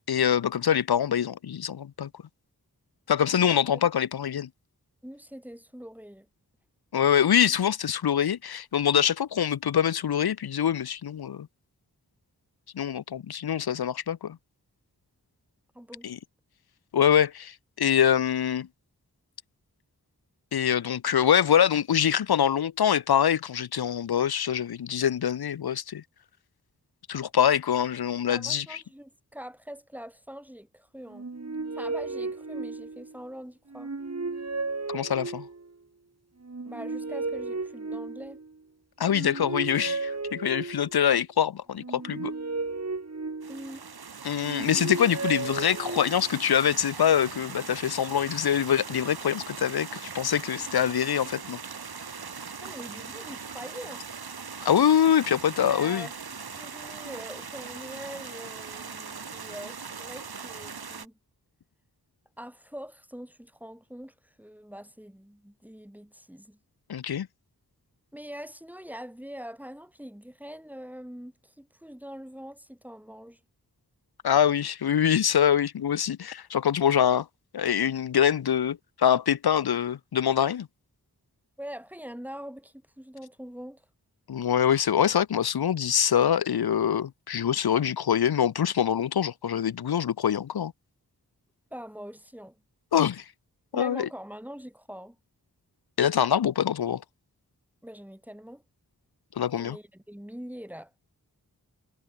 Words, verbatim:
Et heu, bah, comme ça les parents, bah, ils en ils entendent pas, quoi. Enfin, comme ça, nous, on n'entend Ouais. pas quand les parents ils viennent. Nous, c'était sous l'oreiller. Ouais, ouais, oui, souvent c'était sous l'oreiller et on demandait à chaque fois pourquoi on ne peut pas mettre sous l'oreiller, puis ils disaient: «Ouais, mais sinon, heu, sinon on entend sinon ça ça marche pas, quoi». Ah bon? Et ouais, ouais et hem et heu, donc heu, ouais, voilà, donc j'y ai cru pendant longtemps et pareil quand j'étais en bah, ouais, c'est ça, j'avais une dizaine d'années, ouais, c'était toujours pareil, quoi, hein, je on me l'a Ah moi, je dit pense puis jusqu'à presque la fin, j'y ai cru, hein. Enfin, pas j'y ai cru, mais j'ai fait semblant d'y croire. Comment ça, la fin? Bah, jusqu'à ce que j'ai plus de dents de lait. Ah oui, d'accord, oui, oui. OK, quand il y avait plus d'intérêt à y croire, bah, on n'y croit plus, quoi. Mmh. Mmh, mais c'était quoi, du coup, les vraies croyances que tu avais? Tu sais pas, heu, que, bah, tu as fait semblant et tout, c'est les vraies les vraies croyances que tu avais, que tu pensais que c'était avéré, en fait, non? Ah, mais au début, j'y croyais, hein. Ah oui, oui, oui, puis après tu as oui, oui. Bah, oui, heu, au Père Noël, hem et heu, c'est vrai que, mmh, à force, hein, tu te rends compte que, bah, c'est des bêtises. OK. Mais heu, sinon, il y avait, heu, par exemple, les graines, hem, qui poussent dans le ventre si tu en manges. Ah oui, oui, oui, ça oui, moi aussi. Genre quand tu manges un une graine de enfin un pépin de de mandarine? Ouais, après, il y a un arbre qui pousse dans ton ventre. Mouais, oui, c'est vrai c'est vrai qu'on m'a souvent dit ça et heu, puis ouais, c'est vrai que j'y croyais, mais en plus pendant longtemps, genre quand j'avais douze ans, je le croyais encore, hein. Ah, moi aussi, hein. Ah ouais, ah Même ouais. encore maintenant, j'y crois, hein. Et là, tu as un arbre ou pas dans ton ventre? Bah, j'en ai tellement. Tu en as J'en combien? ai des milliers, là.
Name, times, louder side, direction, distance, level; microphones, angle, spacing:
voice 1, 0.1-2.1 3.1-4.5 6.9-11.5 12.8-14.4 16.0-16.2 16.9-18.7 20.5-26.0 27.1-28.8 34.9-35.4 39.0-42.3 44.2-51.6 54.6-56.1 66.9-67.3 74.2-77.3 77.5-80.7 84.3-90.7 92.9-93.2 93.7-94.1 96.0-97.0 99.4-99.8, left 9 dB, 85° left, 0.8 m, -24 dB
voice 2, 3.5-3.8 5.0-6.3 15.7-16.1 28.3-31.3 31.7-33.9 36.6-38.4 43.5-43.8 52.6-54.0 55.7-61.2 62.4-66.6 68.1-73.4 81.6-83.8 91.7-92.6 93.7-95.2 97.8-98.6 99.5-100.9, equal, 5° right, 5.0 m, -43 dB
sound 1, 31.1-33.2 33.7-35.7 36.4-38.5 39.0-41.0 41.7-43.9 44.4-46.4, right 3 dB, 45° right, 5.1 m, -34 dB
sound 2, 43.4-61.1, right 5 dB, 85° right, 4.1 m, -40 dB
wide cardioid pair, 85°, 37 cm